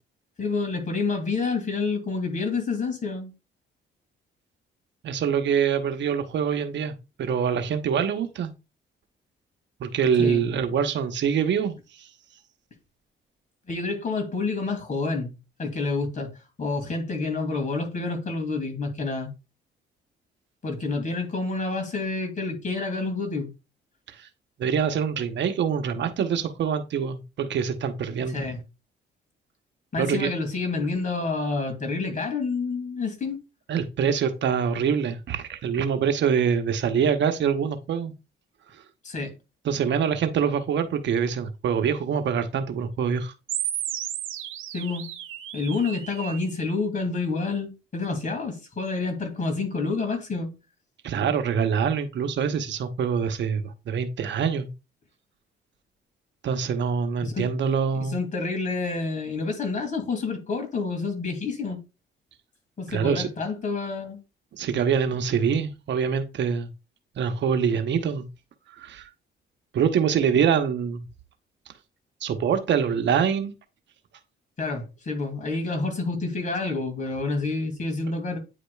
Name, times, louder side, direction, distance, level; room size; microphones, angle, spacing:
voice 1, 0.4-3.3 10.2-10.4 13.7-15.3 15.6-16.3 16.6-19.3 20.6-23.5 28.3-28.6 29.9-33.4 39.0-39.3 44.7-45.1 45.5-50.5 57.2-57.5 57.9-61.8 62.8-64.2 74.6-78.4, left 3 dB, 40° left, 2.5 m, -28 dB
voice 2, 5.0-8.5 9.8-12.1 24.1-24.3 24.6-28.4 30.0-30.3 33.7-38.1 39.6-43.3 51.0-54.7 56.4-58.2 62.9-63.3 64.6-66.7 67.2-68.3 68.8-69.1 69.7-71.0 72.2-73.5, right 7 dB, 65° right, 1.0 m, -25 dB
sound 1, 43.5-46.5, right 11 dB, 85° right, 1.0 m, -33 dB
9.3 x 4.9 x 2.3 m
cardioid pair, 90°, 20 cm